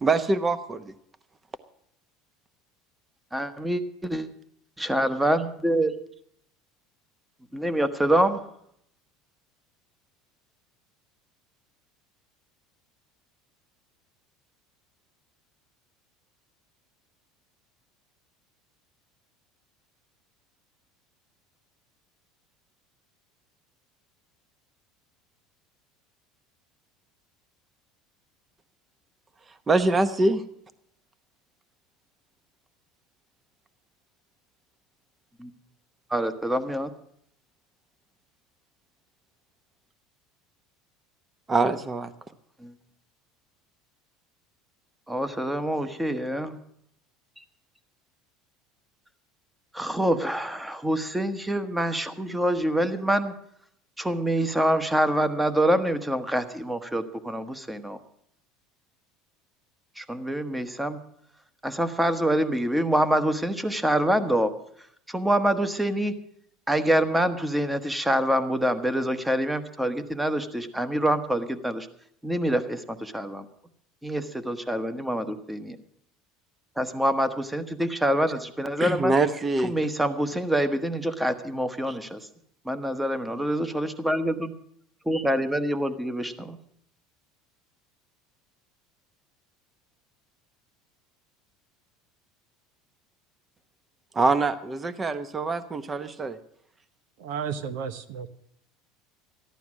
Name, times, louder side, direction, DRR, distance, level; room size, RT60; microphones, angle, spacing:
voice 1, 0.0-0.8 29.7-30.4 41.5-42.1 78.8-79.7 94.2-96.4, right 3 dB, 20° right, 12 dB, 0.9 m, -24 dB
voice 2, 3.3-4.3 4.8-5.9 7.5-8.4 35.4-35.5 36.1-36.9 42.6-42.7 45.1-46.6 49.7-53.3 54.0-58.0 60.0-61.0 61.6-64.5 65.1-66.1 66.7-71.9 72.2-73.5 74.0-75.8 76.8-79.1 79.6-82.2 82.6-84.5 85.1-86.6, right 1 dB, 5° right, 11 dB, 1.2 m, -26 dB
voice 3, 97.2-98.3, right 7 dB, 75° right, 12 dB, 1.0 m, -33 dB
14.0 x 11.5 x 6.2 m, 0.68 s
supercardioid pair, 115°, 0 cm